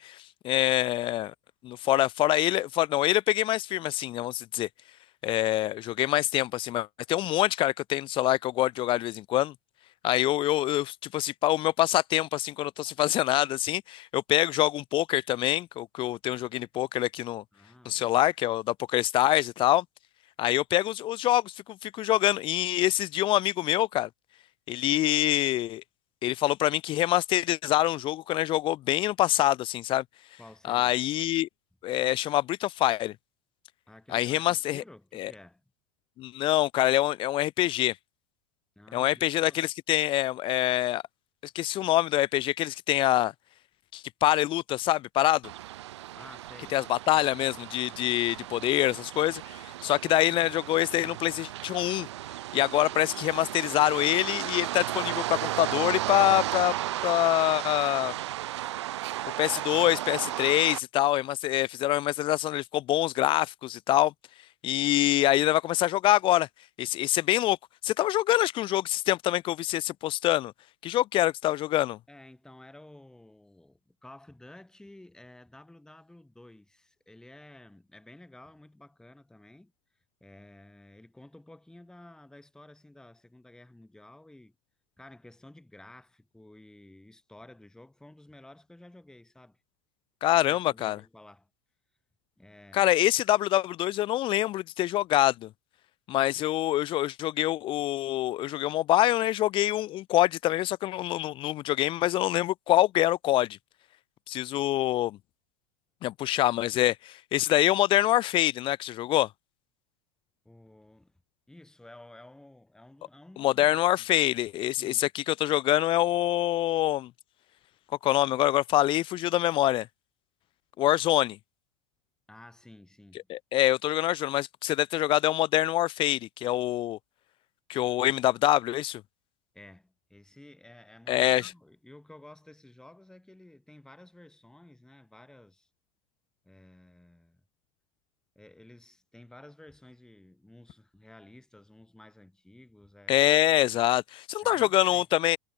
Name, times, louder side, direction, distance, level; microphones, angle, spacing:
voice 1, 0.0-1.3 1.6-4.7 5.2-9.5 10.0-17.4 17.9-19.8 20.4-24.1 24.7-25.8 26.2-30.0 30.7-31.5 31.8-33.1 34.1-34.8 35.2-35.3 36.2-38.0 38.9-41.0 41.5-43.3 43.9-45.5 46.7-52.1 52.5-56.7 57.0-58.1 59.4-64.1 64.6-66.5 66.8-67.6 67.8-70.5 70.8-72.0 90.2-91.0 92.7-95.5 96.1-103.6 104.3-105.2 106.0-109.3 113.4-117.1 118.0-119.9 120.8-121.4 123.3-127.0 127.7-129.0 131.1-131.5 143.1-145.4, left 15 dB, 35° left, 0.4 m, -25 dB
voice 2, 17.5-18.2 30.4-30.9 33.9-35.6 38.8-39.6 46.1-47.2 72.1-79.7 80.2-84.5 85.0-89.6 90.5-91.5 92.4-92.9 110.5-111.2 111.5-114.1 114.7-115.0 122.3-123.3 129.5-135.7 136.4-137.4 138.4-143.2 144.4-145.1, left 1 dB, 5° left, 1.8 m, -52 dB
sound 1, 45.4-60.8, right 14 dB, 80° right, 1.1 m, -35 dB
hypercardioid pair, 100°, 15 cm